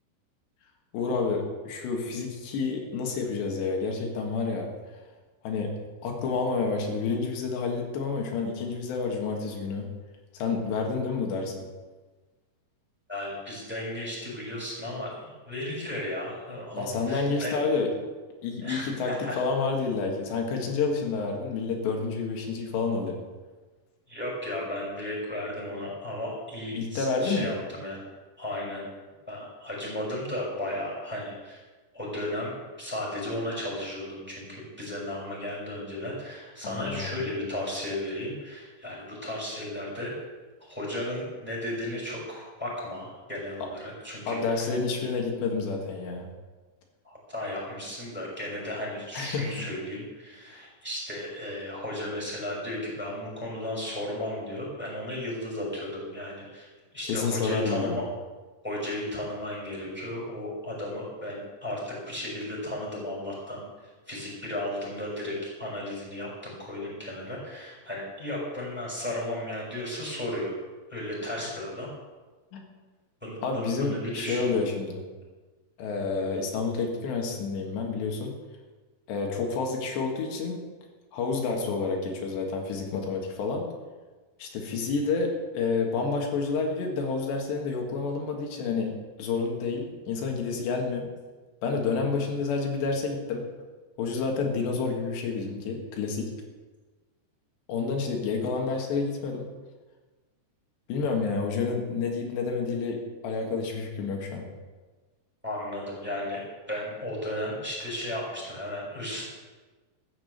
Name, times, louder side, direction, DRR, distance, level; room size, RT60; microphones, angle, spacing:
voice 1, 0.9-4.7 5.4-9.9 10.3-11.7 16.7-17.9 18.4-23.2 26.8-27.5 36.6-37.3 44.3-46.3 49.1-49.7 57.0-58.0 72.5-72.6 73.4-75.1 75.8-78.4 79.1-80.7 81.1-83.7 84.4-91.1 91.6-93.5 94.0-96.4 97.7-99.5 100.9-104.5, left 4 dB, 85° left, 1 dB, 4.0 m, -29 dB
voice 2, 13.1-17.6 18.6-19.4 24.1-28.0 28.4-28.9 29.3-31.6 31.9-40.1 40.6-44.7 47.0-56.7 56.9-58.0 58.6-70.6 70.9-71.9 73.2-74.5 105.4-106.4 106.7-109.2, left 1 dB, ahead, -3 dB, 5.3 m, -34 dB
14.0 x 7.4 x 8.1 m, 1.3 s
omnidirectional pair, 4.8 m